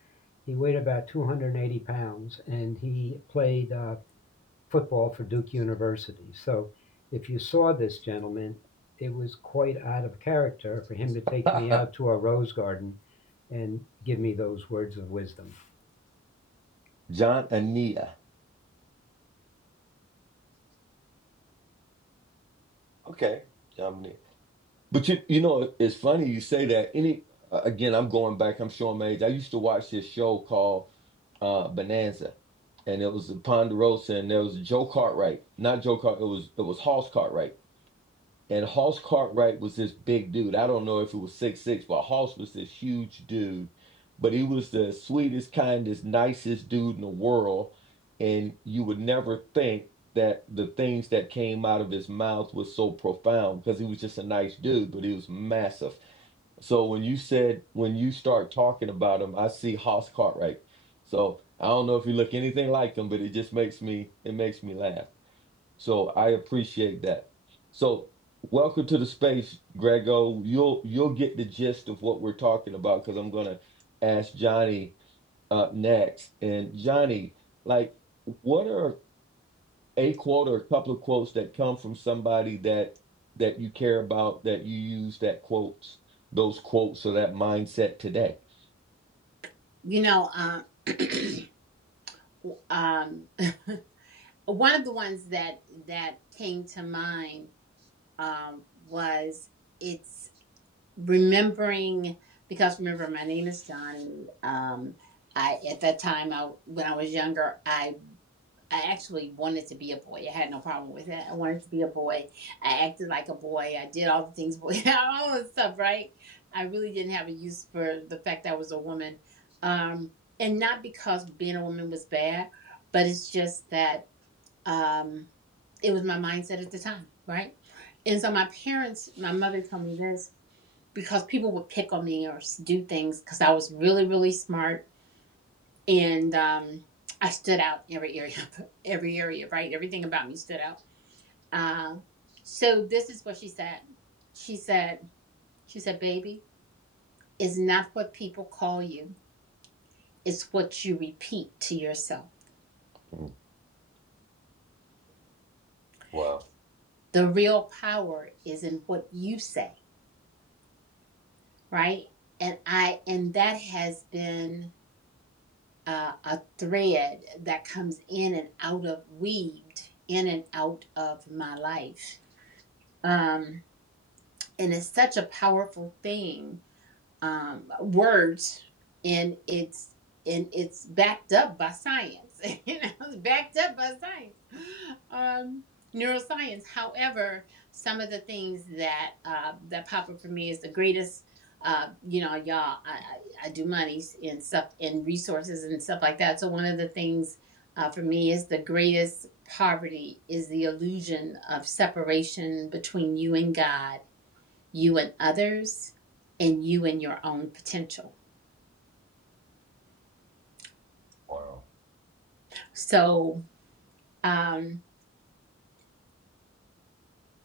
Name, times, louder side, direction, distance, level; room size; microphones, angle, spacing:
voice 1, 0.5-4.0 4.7-6.7 7.1-8.6 9.0-12.9 13.5-15.6, left 3 dB, 40° left, 0.6 m, -29 dB
voice 2, 11.5-11.8 17.1-18.1 23.1-23.4 23.8-24.1 24.9-27.2 27.5-30.8 31.4-32.3 32.9-37.5 38.5-43.7 44.2-47.7 48.2-49.8 50.2-56.0 56.6-60.6 61.1-65.0 65.8-67.2 67.7-68.1 68.5-73.6 74.0-74.9 75.5-77.3 77.7-77.9 78.4-78.9 80.0-82.9 83.4-85.9 86.3-88.4 153.1-153.3 156.1-156.4 211.3-211.6, right 3 dB, 30° right, 0.3 m, -26 dB
voice 3, 89.8-91.5 92.1-92.2 92.4-93.8 94.1-97.5 98.2-99.4 99.8-100.0 101.0-102.1 102.5-104.9 105.3-108.2 108.7-119.2 119.6-120.1 120.4-124.0 124.6-125.3 125.8-130.2 131.0-134.8 135.9-136.8 137.2-140.8 141.5-142.0 142.5-143.9 144.4-145.0 145.7-146.4 147.4-149.1 150.3-152.3 156.1-156.3 157.1-159.7 161.7-162.0 162.4-164.7 165.9-172.2 173.0-173.6 174.6-176.6 177.2-178.7 179.0-179.7 180.3-185.6 185.9-187.4 187.8-191.1 191.6-197.3 197.8-199.1 199.5-204.0 204.7-205.7 206.4-208.0 212.5-213.4 214.2-214.8, right 2 dB, 55° right, 0.7 m, -28 dB
3.9 x 2.1 x 2.8 m
head